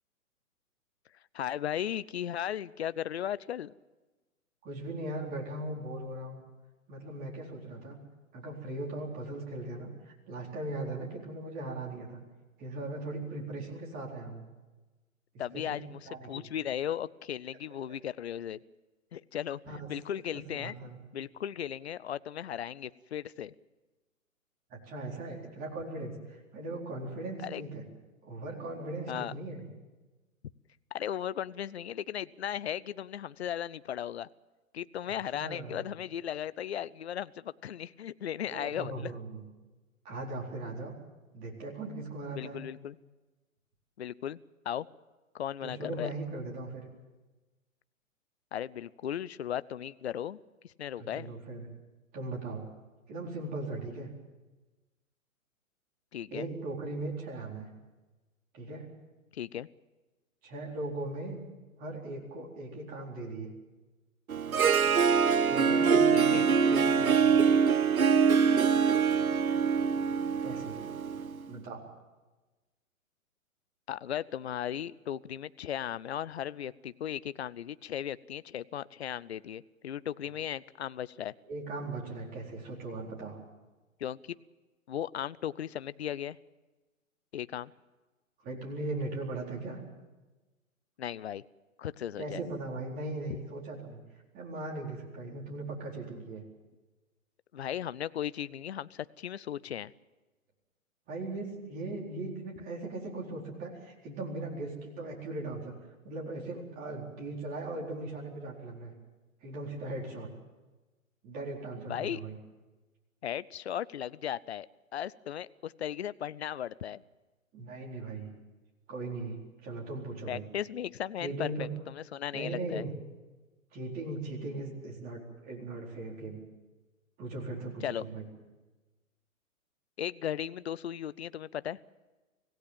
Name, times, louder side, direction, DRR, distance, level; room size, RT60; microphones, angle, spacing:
voice 1, 1.3-3.7 15.4-18.6 19.1-20.7 21.1-23.5 27.4-27.6 29.1-29.3 30.9-34.3 34.7-39.1 42.3-43.0 44.0-44.4 44.7-44.9 45.3-46.1 48.5-50.4 50.6-51.3 56.1-56.5 59.3-59.7 66.1-66.5 73.9-81.3 84.0-84.4 84.9-86.4 87.3-87.7 91.0-91.4 91.8-92.4 97.5-99.9 111.9-112.2 113.2-114.7 114.9-117.0 120.3-122.9 127.8-128.0 130.0-131.8, left 10 dB, 50° left, 18 dB, 0.7 m, -36 dB
voice 2, 4.6-6.4 6.9-8.0 8.3-12.2 12.6-14.5 15.5-16.5 19.7-19.9 20.5-21.0 24.7-27.8 28.2-29.7 35.0-35.9 38.4-39.4 40.0-40.9 41.3-42.6 45.6-46.9 51.0-51.7 52.1-52.7 53.1-54.1 56.3-57.7 58.5-58.8 60.4-61.4 61.8-63.5 65.5-67.4 70.4-70.8 71.5-71.8 81.5-83.4 88.4-89.8 92.2-94.0 94.3-96.4 101.1-105.7 106.0-108.9 109.4-110.3 111.2-112.4 117.5-118.3 118.9-120.5 121.2-121.7 122.3-122.9 123.7-126.4 127.2-128.3, right 2 dB, 20° right, -1 dB, 4.3 m, -39 dB
Harp, 64.3-71.4, right 6 dB, 85° right, 0.6 m, -24 dB
26.0 x 17.0 x 7.4 m, 1.2 s
figure-of-eight pair, 120°, 41 cm